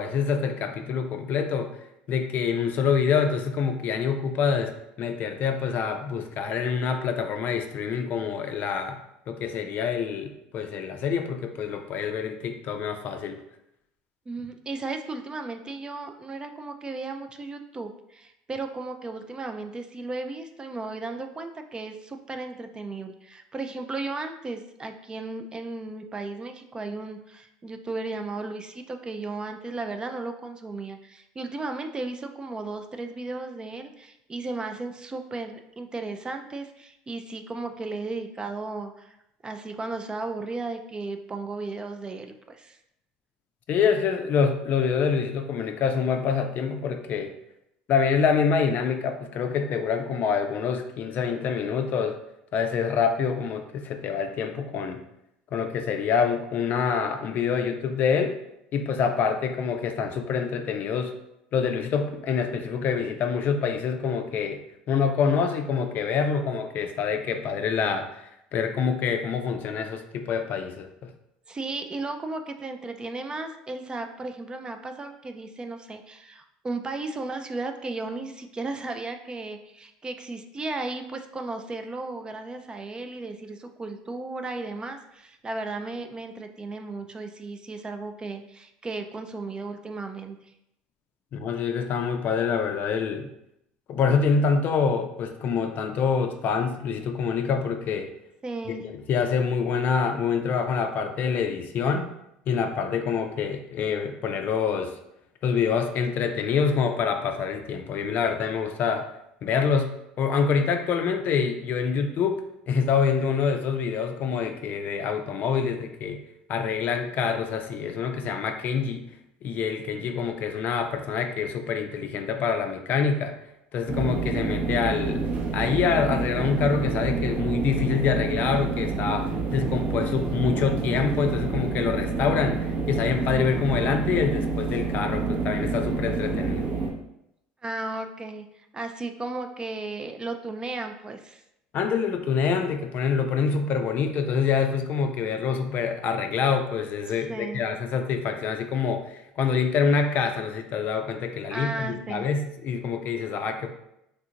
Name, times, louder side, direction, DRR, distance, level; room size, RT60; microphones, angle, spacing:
voice 1, 0.0-1.7 2.1-4.7 5.0-9.0 9.3-13.4 43.7-47.3 47.9-52.2 52.5-55.0 55.5-58.4 58.7-61.1 61.5-64.6 64.9-68.2 68.5-71.1 91.3-93.3 93.9-98.1 98.7-102.1 102.5-104.9 105.4-109.1 109.4-112.4 112.7-116.2 116.5-119.0 119.4-123.3 123.7-125.2 125.5-136.7 141.7-153.7, left 6 dB, 50° left, 6 dB, 0.4 m, -26 dB
voice 2, 14.3-39.2 39.4-42.8 71.5-90.5 98.4-98.8 137.6-138.5 138.7-141.4 147.1-147.6 151.5-152.3, right 3 dB, 20° right, 6 dB, 0.3 m, -35 dB
sound 1, 123.9-136.9, right 4 dB, 45° right, 0.7 m, -28 dB
3.3 x 2.5 x 2.8 m, 0.82 s
hypercardioid pair, 80°, 4 cm